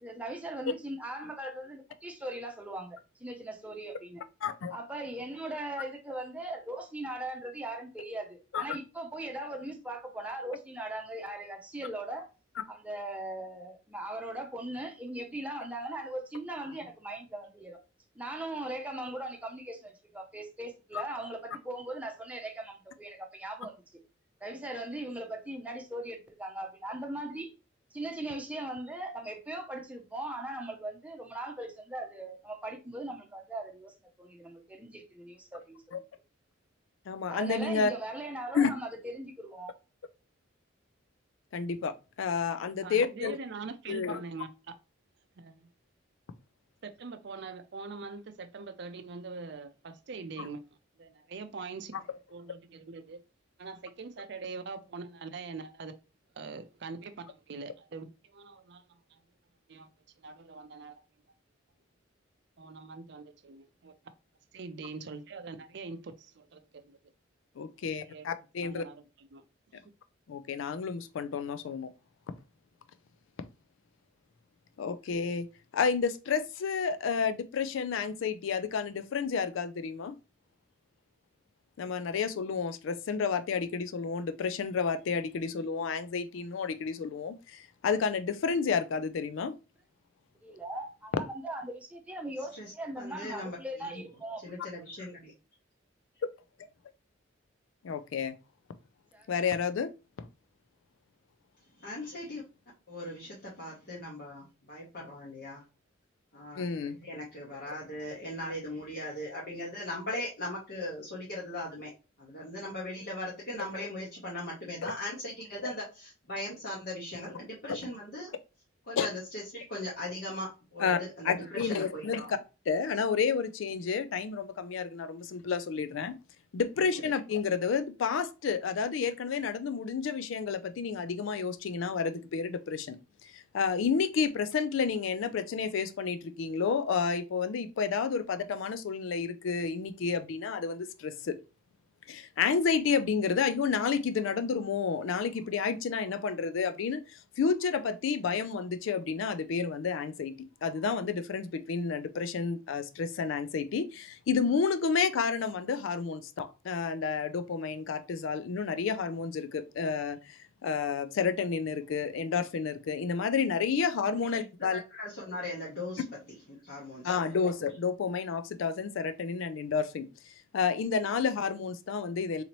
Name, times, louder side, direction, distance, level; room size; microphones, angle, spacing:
voice 1, 0.0-4.2 4.7-12.3 12.7-17.8 18.1-24.0 24.4-27.5 27.9-33.9 34.2-36.0 37.3-39.8 90.4-94.9 99.1-99.3, right 1 dB, 5° right, 0.7 m, -39 dB
voice 2, 4.4-4.8 8.5-8.6 35.9-36.0 37.1-37.9 38.5-38.7 41.5-43.3 43.9-44.2 50.4-50.5 67.6-68.8 70.3-71.9 73.4-73.5 74.8-75.5 75.7-80.2 81.8-89.6 97.8-98.4 99.3-99.9 100.2-100.3 106.6-107.0 114.8-114.9 115.6-115.7 119.0-119.1 120.8-121.0 121.2-122.4 122.7-126.2 126.5-141.4 142.1-150.3 150.6-164.8 167.0-172.4, left 5 dB, 75° left, 0.4 m, -30 dB
voice 3, 42.8-44.5 45.4-45.7 46.8-52.0 52.3-53.2 53.6-56.0 56.3-59.2 59.7-59.9 60.2-61.0 62.6-63.9 64.5-67.0 67.8-68.3 68.6-69.4 69.7-69.8, right 4 dB, 60° right, 0.5 m, -43 dB
voice 4, 92.5-94.0 94.4-95.3 101.8-102.4 102.9-105.6 106.3-111.9 112.2-118.3 118.9-122.3 127.0-127.1 164.3-166.0 166.6-167.3 167.6-167.7, left 1 dB, 50° left, 1.0 m, -39 dB
3.9 x 2.9 x 3.0 m
head